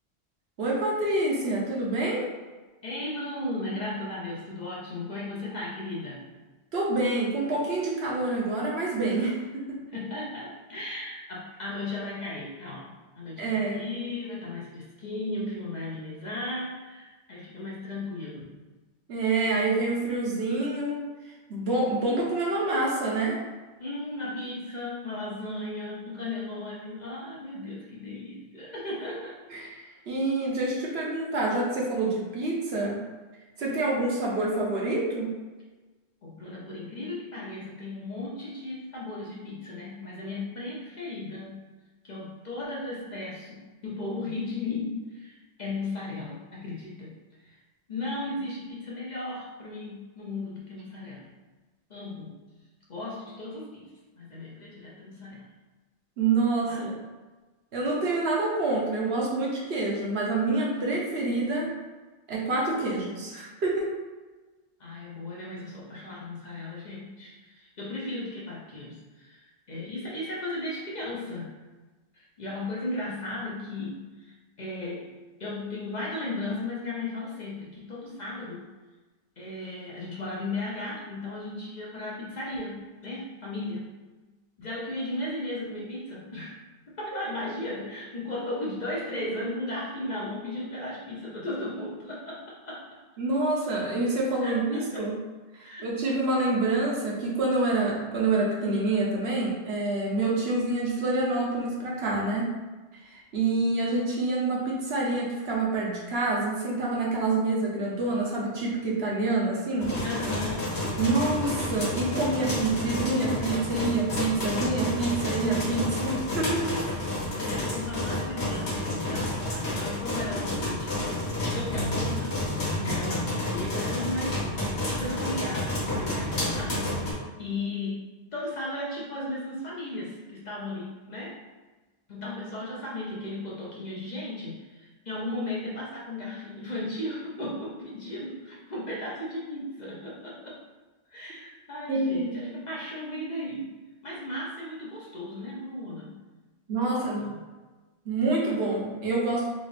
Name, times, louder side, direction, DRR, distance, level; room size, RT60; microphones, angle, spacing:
voice 1, 0.6-2.3 6.7-9.8 13.4-13.8 19.1-21.0 21.5-23.4 29.5-29.8 30.1-33.0 33.6-35.3 56.2-56.9 57.7-61.7 62.3-63.8 93.2-95.2 95.5-102.5 103.1-109.9 111.0-116.7 141.9-142.5 146.7-147.3 148.0-149.5, right 2 dB, 65° right, -3 dB, 1.1 m, -27 dB
voice 2, 2.8-6.2 9.9-18.5 23.8-29.4 36.2-41.6 42.0-47.1 47.4-47.6 47.9-51.3 51.9-52.4 52.9-55.4 56.7-56.9 64.8-71.5 72.1-75.1 75.4-78.7 79.4-84.0 84.6-86.6 86.9-92.8 94.4-95.1 95.6-95.9 110.0-110.7 117.4-121.2 121.5-122.6 122.8-124.4 125.0-127.1 127.4-131.4 132.1-140.6 141.1-143.7 144.0-146.1 146.8-147.4, left 2 dB, 45° left, -5 dB, 0.7 m, -36 dB
sound 1, 109.8-127.1, left 1 dB, 70° left, 1.6 m, -30 dB
3.7 x 2.5 x 3.2 m, 1.2 s
omnidirectional pair, 1.1 m